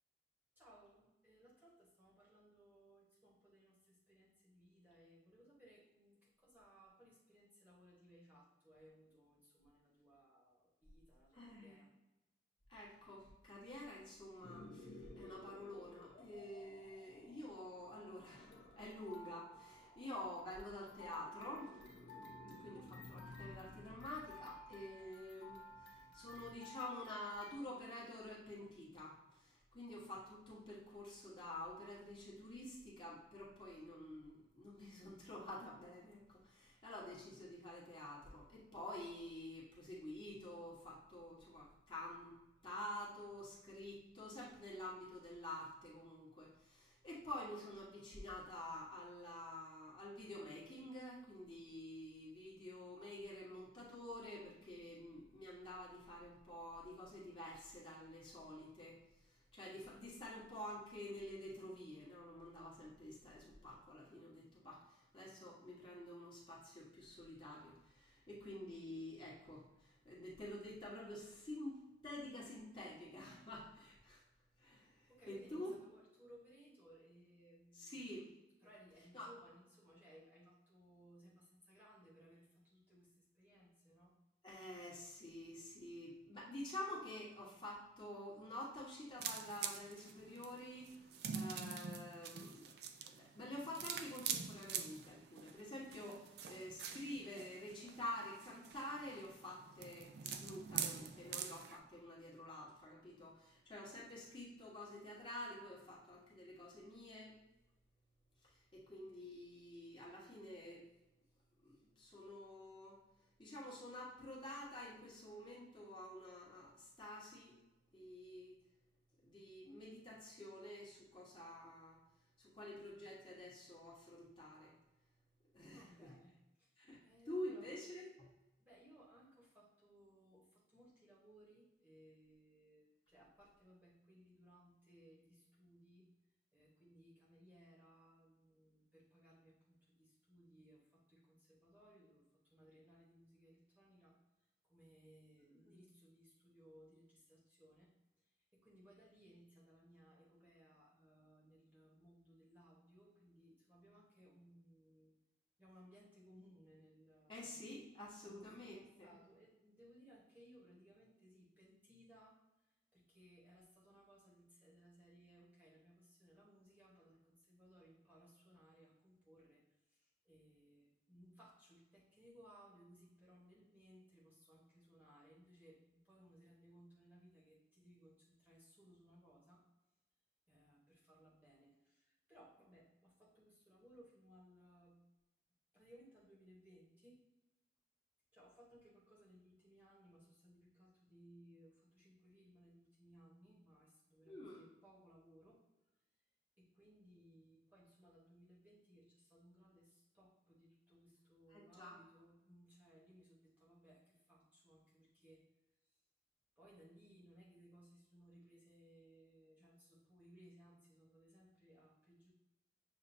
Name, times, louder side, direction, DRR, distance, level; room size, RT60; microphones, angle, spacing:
voice 1, 0.5-11.9 74.7-74.8 75.1-78.3 78.6-84.1 96.4-97.0 125.7-126.8 127.0-127.8 128.6-136.1 136.5-144.2 144.6-147.9 148.2-155.1 155.6-157.6 158.2-162.4 162.6-169.6 169.9-179.6 180.5-185.0 185.7-187.2 188.3-195.6 196.6-205.4 205.8-205.9 206.6-212.3, equal, 10° right, -6 dB, 1.0 m, -65 dB
voice 2, 11.3-11.8 12.7-21.8 22.6-42.3 42.6-58.9 59.2-74.2 74.6-75.7 77.7-78.3 79.1-79.3 84.4-92.7 93.0-107.4 108.4-110.9 111.6-113.0 113.4-117.6 117.9-118.5 119.2-122.0 122.4-124.7 125.5-126.1 126.8-127.0 127.3-128.1 145.7-145.8 157.3-159.1 194.3-194.6 201.5-202.0, left 1 dB, 25° left, -6 dB, 1.1 m, -50 dB
sound 1, 14.4-26.6, left 2 dB, 55° left, 0.5 m, -58 dB
sound 2, 18.4-27.6, left 1 dB, 85° left, 0.7 m, -58 dB
Onion rolling, 89.2-101.8, right 7 dB, 65° right, 0.4 m, -46 dB
7.1 x 2.6 x 2.6 m, 0.96 s
head